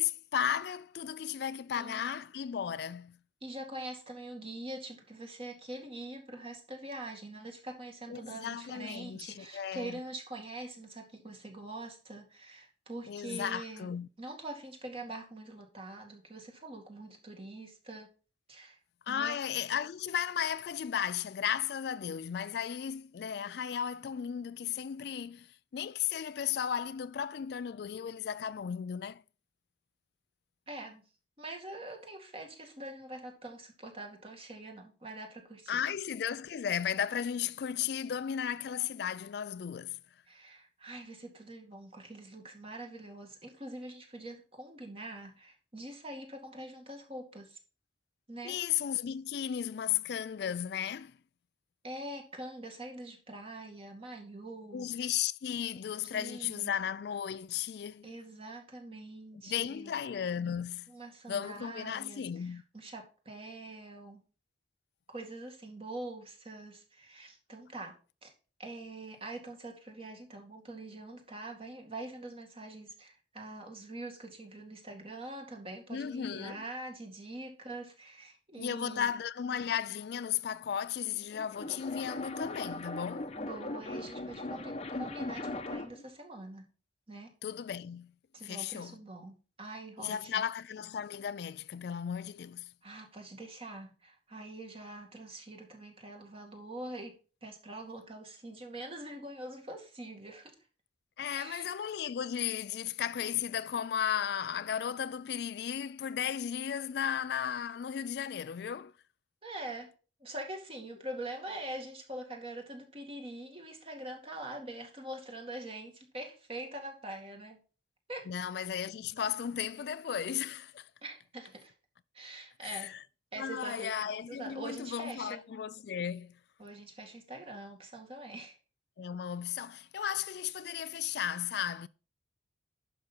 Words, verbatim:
paga tudo que tiver que pagar e bora. E já conhece também o guia, tipo, que você é aquele guia pro resto da viagem. Nada de ficar conhecendo toda hora diferente, Exatamente, que aí ele é. não te conhece, não sabe o que que você gosta. Porque Exato. não tô a fim de pegar barco muito lotado, o que você falou, com muito turista. Ai, Não. é- a gente vai numa época de baixa, graças a Deus. Mas aí, né, Arraial é tão lindo que sempre, nem que seja o pessoal ali do próprio entorno do Rio, eles acabam indo, né? É, mas eu eu tenho fé de que a cidade não vai estar tão insuportável, tão cheia, não. Vai dar pra curtir. Ai, se Deus quiser, vai dar pra gente curtir e dominar aquela cidade, nós duas. Ai, vai ser tudo de bom, com aqueles looks maravilhosos. Inclusive, a gente podia combinar de sair pra comprar juntas roupas, né? Isso, uns biquínis, umas cangas, né? É, canga, saída de praia, maiô, Uns vestidos pra gente usar biquíni. na noite. Bem Exatamente. praianos. Uma Vamos combinar sandália, sim. um chapéu, coisas assim, bolsas. Então tá. É, ai, eu tô ansiosa pra viagem, então. Vamos planejando, tá? Vai, vai vendo as mensagens, ah, os reels que eu te envio no Instagram também. Pode me Uhum. enviar de dicas. E eu vou estar E dando uma olhadinha nos pacotes e já vou te enviando também, tá bom? boa, e a gente pode combi- combinar de comprar ainda essa semana, né? Tudo bem. Se tiver o Fechou. preço bom. Ai, Já ótimo. fala com aquela sua amiga médica, pelo amor de Deus. Ah, pode deixar. Aí eu já transfiro também pra ela o valor e peço pra ela colocar o C I D menos vergonhoso possível. É, mas eu não ligo de, de ficar conhecida como a, a garota do Piriri por dez dias na, na- no Rio de Janeiro, viu? É, só que assim, o problema é a gente colocar a garota do piriri e o Instagram tá lá aberto mostrando a gente perfeita na praia, né? Não, mas aí a gente posta um tempo depois. É, essa Ai, estratégia ai, é pode usar. sempre Ou a muito gente bom falar fecha. com você. Ou a gente fecha o Instagram, é uma opção também. É uma opção. Eu acho que a gente poderia fechar, sabe?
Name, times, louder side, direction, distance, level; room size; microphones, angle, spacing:
voice 1, 0.0-3.2 8.1-10.0 13.1-14.1 19.1-29.2 35.7-40.0 48.4-51.2 54.7-58.1 59.4-60.9 61.3-62.6 75.9-76.6 78.6-83.3 87.4-88.1 88.4-89.0 90.0-92.7 101.2-108.9 118.3-120.9 122.6-123.0 123.4-126.4 129.0-131.9, left 8 dB, 60° left, 0.3 m, -35 dB
voice 2, 3.4-13.9 14.2-18.1 18.5-18.8 19.1-19.4 30.7-31.0 31.4-35.8 40.3-47.6 48.3-48.6 51.8-54.9 56.1-56.8 58.0-60.0 60.9-64.2 65.1-68.0 68.2-68.3 68.6-79.1 83.3-86.7 87.1-87.3 88.3-90.4 92.8-97.1 97.4-100.5 101.3-101.7 109.4-109.9 110.2-117.6 118.1-118.3 121.0-121.7 122.1-122.9 123.3-124.0 124.3-125.4 126.6-128.5, right 1 dB, 30° right, 2.2 m, -44 dB
sound 1, 81.2-86.1, left 2 dB, 35° left, 0.8 m, -39 dB
11.0 x 5.9 x 4.4 m
head